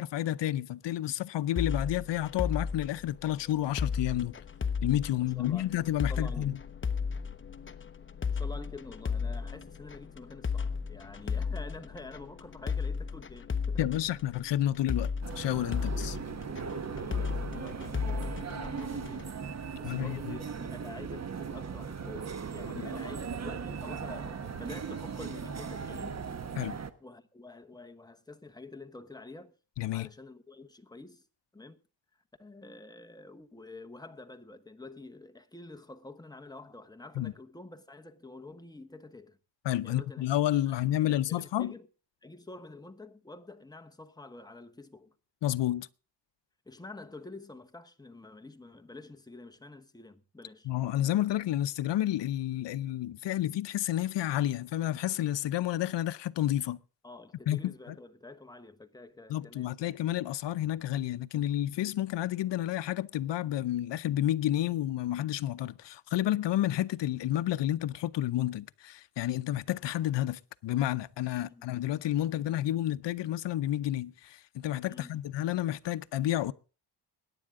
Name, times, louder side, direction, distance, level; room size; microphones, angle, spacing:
voice 1, 0.0-4.4 4.8-6.6 13.8-15.1 15.4-16.2 19.8-20.3 22.7-22.9 26.6-26.8 29.8-30.1 37.2-37.3 39.6-41.7 45.4-45.9 50.6-56.8 57.5-57.7 59.3-76.5, left 13 dB, 80° left, 0.7 m, -30 dB
sound 1, 1.6-19.3, left 6 dB, 30° left, 0.9 m, -35 dB
voice 2, 5.2-5.7 6.1-6.5 8.3-13.8 15.7-15.9 17.0-19.3 19.8-26.2 27.0-29.5 29.9-31.3 31.5-31.8 32.4-39.4 39.8-40.3 40.7-41.9 42.2-45.1 46.6-50.7 57.0-59.9 71.3-71.8 74.9-75.2, left 2 dB, 10° left, 1.1 m, -48 dB
sound 2, 15.2-26.9, right 6 dB, 40° right, 1.1 m, -38 dB
22.0 x 9.9 x 3.7 m
wide cardioid pair, 130°, 42 cm